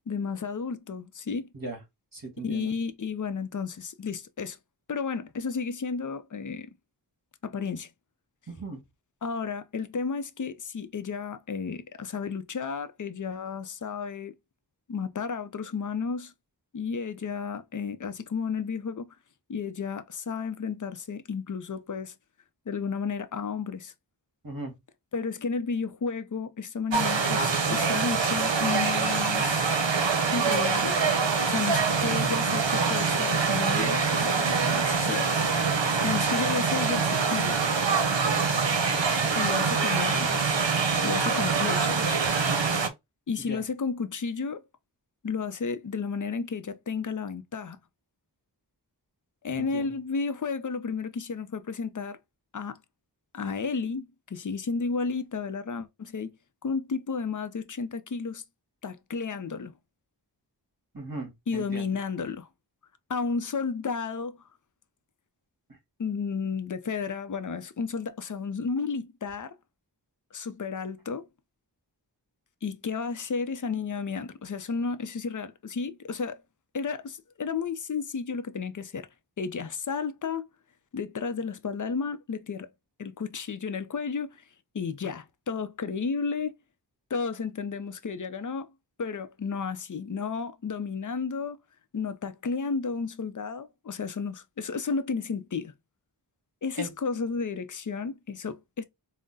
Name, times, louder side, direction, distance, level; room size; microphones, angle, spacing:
voice 1, 0.1-1.5 2.4-4.6 4.9-6.7 7.4-7.9 9.2-14.3 14.9-16.3 16.7-19.2 19.5-22.1 22.7-23.9 25.1-29.7 30.3-31.0 31.4-35.3 36.0-37.6 39.4-40.5 41.0-42.2 43.3-44.6 45.2-47.8 49.4-52.2 52.5-52.8 53.3-56.3 56.6-58.4 58.8-59.7 61.5-62.5 63.1-64.4 66.0-69.5 70.3-71.3 72.6-76.4 76.7-79.1 79.4-80.5 80.9-82.7 83.0-84.4 84.7-86.5 87.1-88.7 89.0-91.6 91.9-95.7 96.6-98.8, left 5 dB, 45° left, 0.6 m, -32 dB
voice 2, 2.1-2.7 8.5-8.8 24.4-24.7 39.2-39.3 43.5-43.6 49.5-49.9 60.9-61.9 96.8-96.9, right 2 dB, 50° right, 1.7 m, -37 dB
sound 1, 26.9-42.9, right 5 dB, 85° right, 0.8 m, -25 dB
3.7 x 2.1 x 3.9 m
wide cardioid pair, 45°, 43 cm